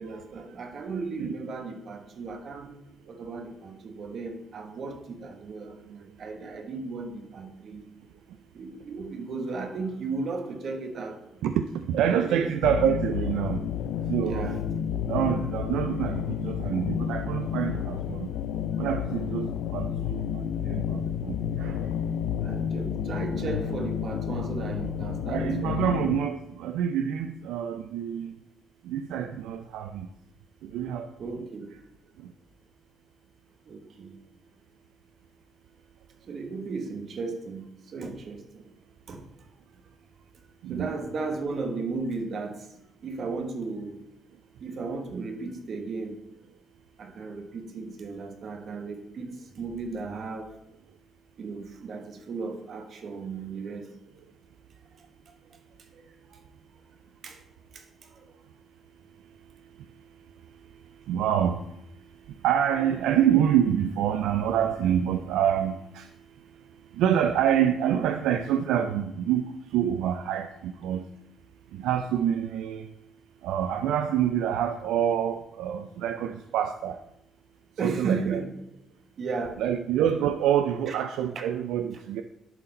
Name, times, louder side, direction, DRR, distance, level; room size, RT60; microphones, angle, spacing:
voice 1, 0.0-2.8 3.1-7.9 8.5-11.2 12.2-12.5 14.2-14.6 22.4-26.0 31.2-31.8 33.6-34.2 36.3-38.7 39.1-39.5 40.7-42.7 43.0-44.0 44.6-46.2 47.0-50.6 51.4-53.9 55.0-55.6 55.9-56.5 57.2-57.4 57.7-58.4 77.8-78.4 79.2-79.6 80.9-81.0 81.3-81.5, right 4 dB, 55° right, 5 dB, 1.3 m, -35 dB
voice 2, 11.4-13.6 14.1-14.6 15.1-18.3 18.8-21.8 25.3-28.3 28.9-30.1 30.7-31.1 31.4-31.5 40.6-40.9 61.1-61.6 62.4-66.1 67.0-69.4 69.7-71.0 71.8-72.8 73.4-77.0 77.8-78.4 79.6-82.2, right 9 dB, 90° right, 8 dB, 0.3 m, -26 dB
sound 1, 12.6-26.2, left 8 dB, 85° left, 0.3 m, -30 dB
11.0 x 4.2 x 3.9 m, 0.85 s
cardioid pair, 90°, 0 cm